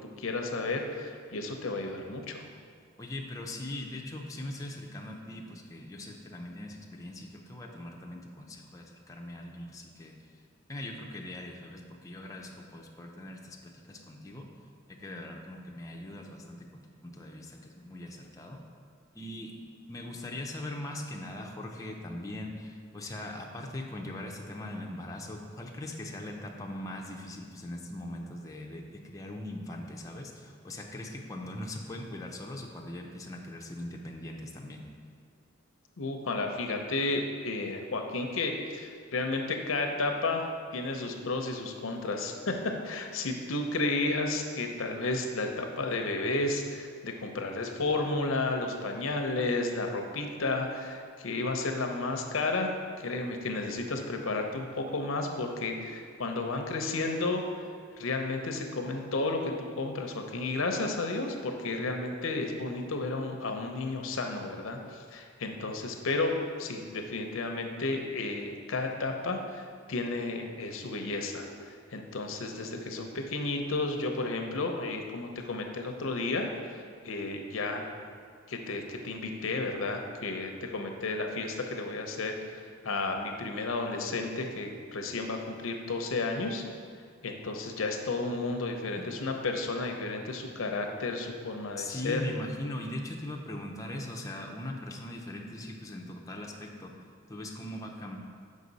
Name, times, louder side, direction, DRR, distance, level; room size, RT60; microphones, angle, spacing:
voice 1, 0.2-2.5 36.0-57.4 58.0-77.9 78.5-86.6 87.2-92.2, left 3 dB, 90° left, 4 dB, 0.7 m, -32 dB
voice 2, 3.0-10.2 10.7-14.5 14.9-18.6 19.1-19.6 19.9-34.8 89.0-89.1 91.8-96.9 97.3-98.2, left 1 dB, 15° left, 0 dB, 0.5 m, -40 dB
6.3 x 5.2 x 4.0 m, 2.1 s
head